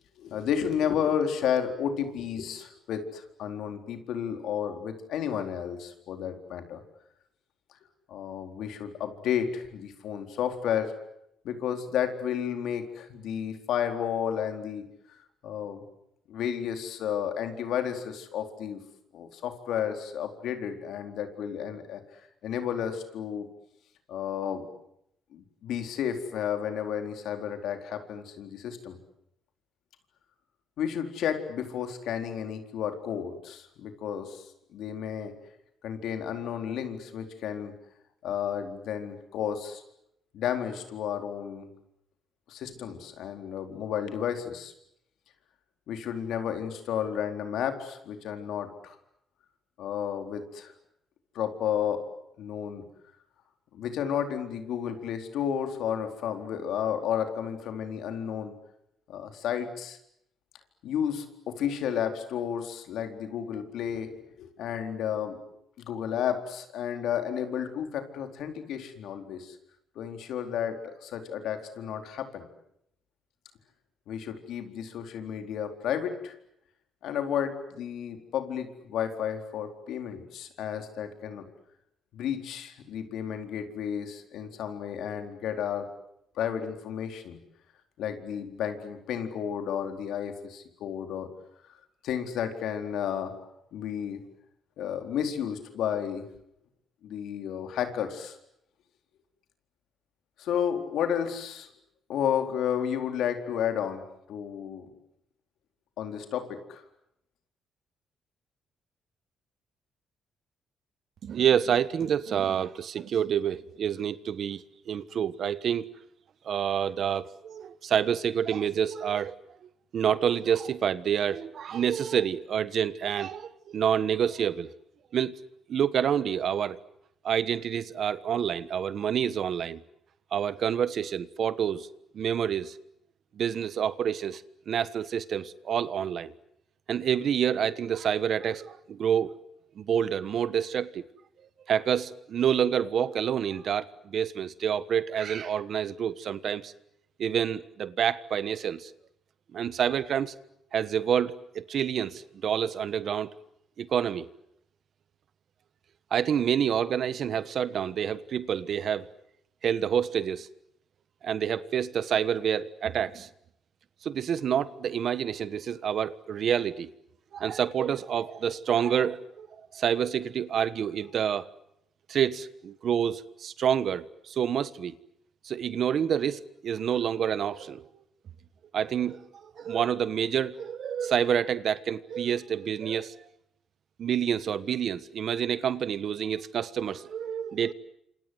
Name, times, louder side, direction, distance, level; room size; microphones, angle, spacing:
voice 1, 0.2-6.8 8.1-10.9 11.4-14.9 15.4-15.8 16.3-18.8 19.1-22.0 22.4-23.5 24.1-24.7 25.3-29.0 30.8-34.4 34.7-35.3 35.8-37.8 38.2-39.8 40.3-41.7 42.5-44.7 45.9-48.9 49.8-50.7 51.3-52.1 52.4-52.8 53.7-58.5 59.1-60.0 60.8-65.4 65.8-69.6 70.0-72.5 74.1-76.3 77.0-81.5 82.1-85.9 86.4-87.4 88.0-91.3 92.0-93.3 93.7-94.2 94.8-96.3 97.0-98.4 100.4-101.7 102.1-104.9 106.0-106.8, left 8 dB, 80° left, 4.2 m, -32 dB
voice 2, 111.2-115.9 116.4-119.4 119.9-124.7 125.1-125.3 125.7-126.8 127.2-129.8 130.3-131.9 132.1-132.8 133.4-136.3 136.9-139.3 139.8-141.0 141.7-146.7 147.2-148.9 149.5-150.3 150.7-153.3 153.8-154.3 156.1-159.1 159.6-160.5 161.2-163.3 164.0-166.9 167.3-169.5 169.7-171.5 172.1-175.0 175.4-177.9 178.7-179.2 179.6-183.2 184.0-187.7, right 8 dB, 60° right, 1.3 m, -28 dB
27.5 x 27.5 x 8.0 m
cardioid pair, 90°, 0 cm